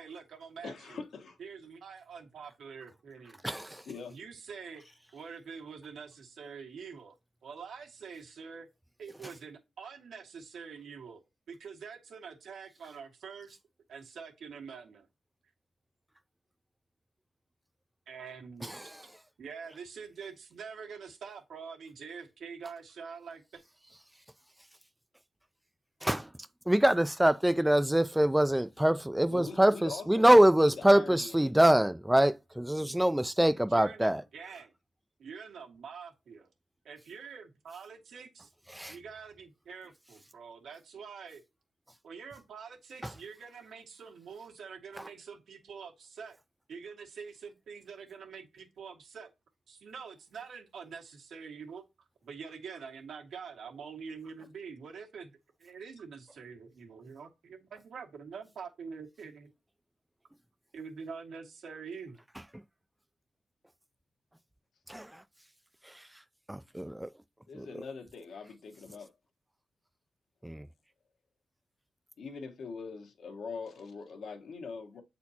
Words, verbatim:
Hey, look, I'm gonna match you. Here's my unpopular opinion. Yeah. You say, what if it was a necessary evil? Well, I say, sir, it was an unnecessary evil because that's an attack on our First and Second Amendment. And yeah, this shit, it's never gonna stop, bro. I mean, J F K got shot like that. We got to stop thinking as if it wasn't perfect. It was purpose. We know it was purposely done, right? Because there's no mistake about that. Gang. You're in the mafia. If you're in politics, you gotta be careful, bro. That's why when you're in politics, you're gonna make some moves that are gonna make some people upset. You're gonna say some things that are gonna make people upset. So no, it's not an unnecessary evil. But yet again, I am not God. I'm only a human being. What if it? It is a necessary evil, you know. You're right, but an unpopular opinion, it would be an unnecessary evil. I feel that. This is another thing I'll be thinking about. Hmm. Even if it was a wrong, a, like you know.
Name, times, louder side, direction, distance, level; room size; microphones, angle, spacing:
voice 1, 0.0-1.0 1.4-3.4 4.1-4.8 5.1-7.1 7.4-8.7 9.0-11.2 11.5-13.6 13.9-15.1 18.1-18.8 19.4-23.6 33.7-34.7 35.2-36.5 36.9-38.5 38.9-41.4 42.0-46.4 46.7-49.3 49.7-51.8 52.2-59.5 60.7-62.2, right 6 dB, 80° right, 1.7 m, -46 dB
voice 2, 0.6-1.4 3.9-4.2 29.3-31.5 67.5-69.1 72.2-75.0, left 5 dB, 75° left, 1.2 m, -43 dB
voice 3, 3.4-3.8 18.6-19.1 26.0-26.3 26.7-34.2 38.7-39.0 43.0-43.1 64.9-65.2 65.8-66.0 66.5-67.1 67.6-67.8 70.4-70.7, right 1 dB, 5° right, 0.3 m, -25 dB
8.0 x 4.2 x 2.8 m
cardioid pair, 105°, 0 cm